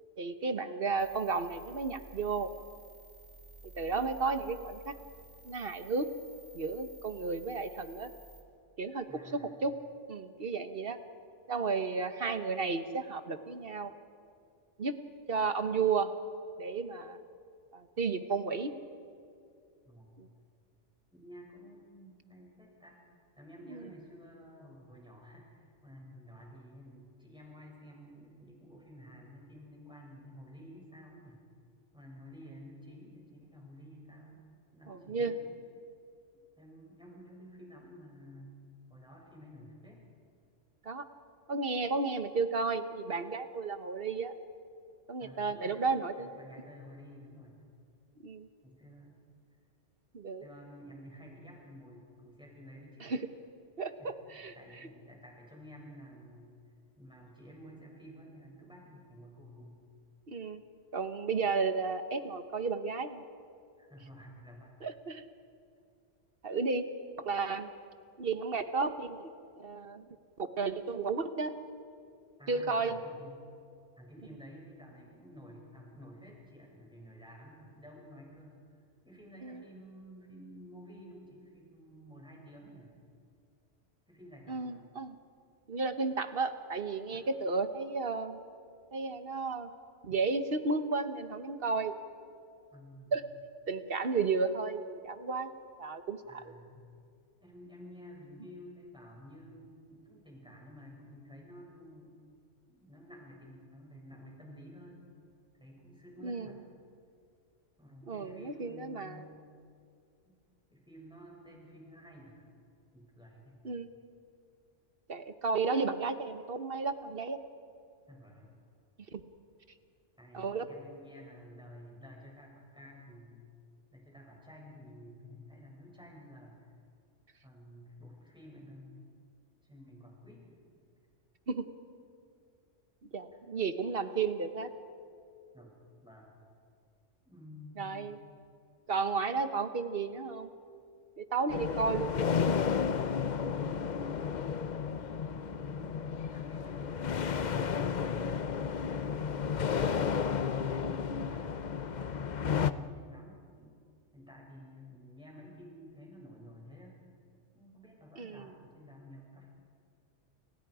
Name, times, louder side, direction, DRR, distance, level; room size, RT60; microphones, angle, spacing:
voice 1, 0.2-2.5 3.8-5.0 5.4-6.1 6.5-8.1 8.8-9.8 10.1-11.0 11.5-13.9 14.8-14.9 15.3-16.1 16.6-17.2 17.7-18.7 20.2-20.3 23.7-23.8 34.9-35.3 40.8-41.0 41.5-44.3 45.1-46.3 48.2-48.5 50.1-50.4 53.0-53.3 53.8-54.5 60.3-60.6 60.9-63.2 64.8-65.2 66.4-66.8 67.2-67.7 68.2-69.3 69.6-70.0 70.4-71.6 72.5-73.0 79.4-79.6 84.5-85.1 85.7-88.4 88.9-89.7 90.0-91.9 93.1-93.2 93.7-95.5 95.8-96.5 106.2-106.5 108.1-109.2 113.6-113.9 115.1-117.4 119.1-119.2 120.3-120.6 131.5-131.6 133.1-134.7 137.8-138.2 138.9-140.5 141.2-142.3 158.2-158.5, right 4 dB, 50° right, 9 dB, 1.4 m, -33 dB
sound 1, 1.0-8.4, right 2 dB, 70° right, 3.6 m, -54 dB
voice 2, 9.1-9.5 19.8-20.2 21.1-23.0 23.4-31.4 31.9-34.5 34.7-35.4 36.6-38.6 38.9-40.0 45.2-45.9 46.2-47.5 48.6-49.2 50.4-53.3 54.0-59.8 63.8-64.8 72.4-73.5 74.0-78.6 79.0-82.9 84.1-84.7 87.1-87.2 92.7-93.2 96.3-96.9 97.4-102.2 102.7-105.0 105.6-106.6 107.8-109.4 110.3-110.4 110.7-112.5 112.9-113.6 118.1-118.5 120.2-123.5 123.9-126.8 127.4-129.1 129.6-130.6 135.5-135.7 136.0-136.4 137.2-138.1 139.3-139.8 143.9-153.8 154.1-157.0 157.5-159.5, equal, 5° right, -3 dB, 7.0 m, -52 dB
sound 2, 141.5-152.7, left 6 dB, 45° left, 0.7 m, -32 dB
30.0 x 29.0 x 5.0 m, 2.4 s
omnidirectional pair, 1.3 m